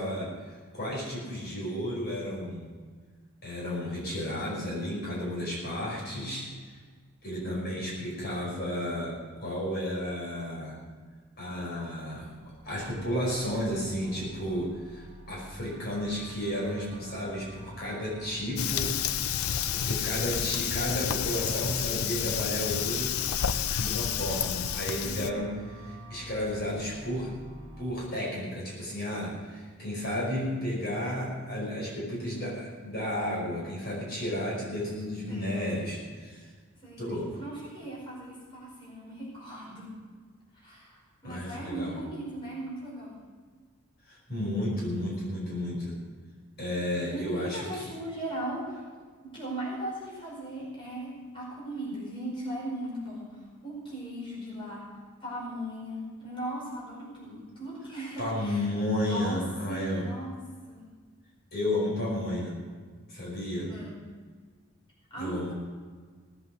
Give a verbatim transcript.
quais tipos de ouro eram, eram retirados ali em cada uma das partes. Ele também explicava qual era a, as populações, assim, tipo, africanas que eram responsáveis por cada tipo, por cada, cada população sabia trabalhar o ouro de uma forma. Aí eles eram escravizados por, por técnica, tipo assim, ah, quem sabe pegar as pepitas da, da água, quem sabe tirar de dentro dos minérios. Tô louco. Não cheguei a fazer esse passeio, não me recordo. Mas, Mas é legal. Muito bonito, né? Muito legal. Muito, muito, muito, muito. É, eu acho que... No geral, o que eu mais gosto de fazer é a comida. Gente, lá é muito bom. O queijo de lá, pamonha. Nossa, adoro tudo. Tudo que é. Pamonha. Nossa, ai, eu... nossa. Eu amo pamonha, sabia? Ah. Eu amo.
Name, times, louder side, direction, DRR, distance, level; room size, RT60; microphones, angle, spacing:
voice 1, 0.0-2.7 3.4-6.5 7.2-10.8 11.4-19.0 19.3-19.4 19.7-23.2 23.8-27.3 27.8-36.5 37.0-37.4 41.2-42.0 44.1-46.0 46.6-47.9 58.2-60.1 61.5-62.6 63.1-63.7 65.2-65.5, left 1 dB, 45° left, -5 dB, 5.2 m, -33 dB
sound 1, 12.0-27.9, right 1 dB, 30° right, 1.6 m, -49 dB
Fire, 18.6-25.3, left 8 dB, 80° left, 0.5 m, -30 dB
voice 2, 24.9-25.2 35.3-35.6 36.8-37.0 37.4-39.9 40.5-43.2 47.1-48.8 49.2-54.8 55.2-58.7 59.1-60.4 60.7-60.8 63.7-63.9 65.1-65.5, right 1 dB, 25° left, -6 dB, 5.1 m, -38 dB
18.5 x 8.3 x 6.4 m, 1.5 s
head